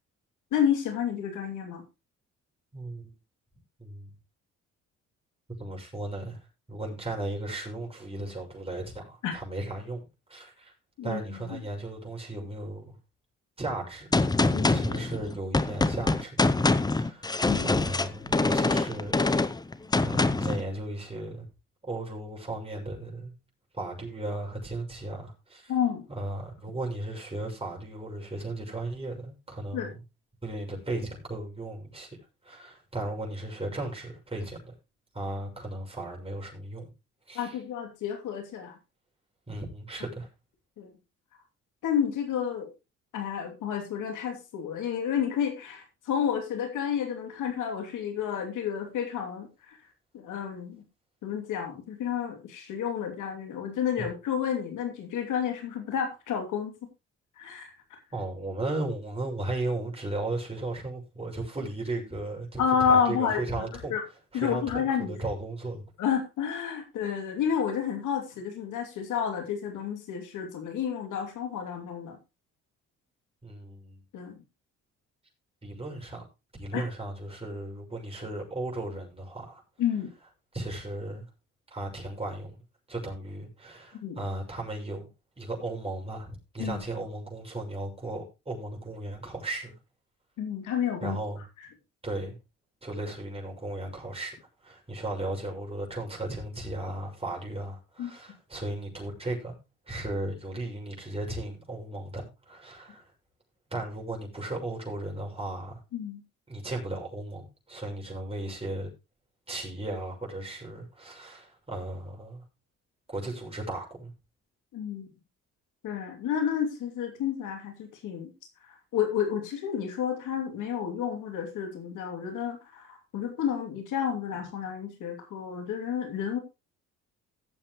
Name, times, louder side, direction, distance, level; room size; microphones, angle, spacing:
voice 1, 0.5-1.8 9.2-9.4 11.0-11.6 14.5-14.8 17.4-17.7 25.7-26.0 29.7-29.9 37.3-38.8 40.8-40.9 41.8-42.7 43.1-49.8 50.1-50.8 51.2-56.7 57.4-57.7 62.6-64.0 64.3-65.1 66.0-72.2 74.1-74.4 76.7-76.8 79.8-80.1 84.0-84.2 86.6-86.8 90.4-91.2 98.0-98.1 105.9-106.2 114.7-115.1 115.8-118.3 118.9-126.4, left 8 dB, 85° left, 2.8 m, -30 dB
voice 2, 2.7-3.0 3.8-4.1 5.6-6.4 6.7-10.0 10.3-10.7 11.0-12.9 13.6-16.3 16.7-17.4 17.6-19.4 20.0-21.5 21.8-23.3 23.7-25.7 26.1-30.0 30.4-32.1 32.4-34.6 35.1-36.9 37.3-37.6 39.5-40.3 54.0-54.1 58.1-63.9 64.3-65.8 73.4-74.0 75.6-76.2 76.6-79.6 80.5-81.3 81.7-82.6 82.9-85.1 85.4-89.8 91.0-91.4 92.0-92.4 92.8-94.3 94.6-99.5 99.9-103.1 103.7-105.8 106.5-108.9 109.5-112.4 113.1-114.1, right 2 dB, 20° right, 6.6 m, -36 dB
Gunshot gunfire, 14.1-20.6, left 3 dB, 15° left, 0.7 m, -25 dB
17.5 x 7.6 x 3.1 m
cardioid pair, 90°, 30 cm